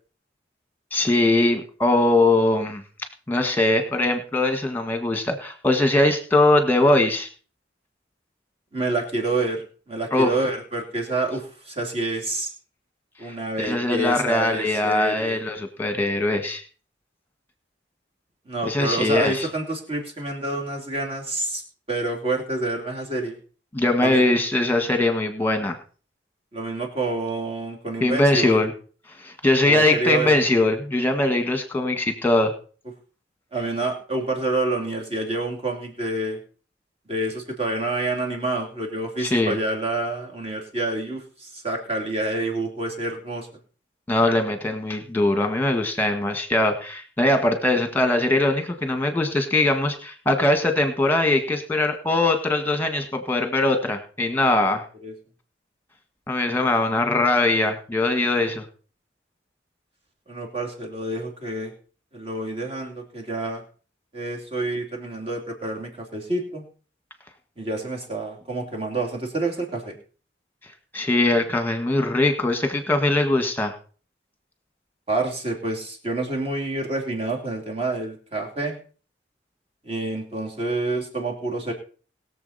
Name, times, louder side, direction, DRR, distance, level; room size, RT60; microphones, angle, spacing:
voice 1, 0.9-2.8 3.3-7.3 10.1-10.3 13.6-16.6 18.6-19.5 23.7-25.8 28.0-28.7 29.2-32.5 39.2-39.6 44.1-54.8 56.3-58.6 70.9-73.7, left 2 dB, 10° left, 6 dB, 1.7 m, -21 dB
voice 2, 8.7-12.5 13.2-15.4 18.5-21.6 21.9-23.4 24.0-24.2 26.5-28.6 29.6-30.4 33.5-36.4 37.1-43.5 55.0-55.1 60.3-61.7 62.1-63.6 64.1-66.6 67.6-70.0 75.1-78.8 79.9-81.7, right 2 dB, 30° right, 1 dB, 2.8 m, -28 dB
21.5 x 7.3 x 4.2 m, 0.40 s
head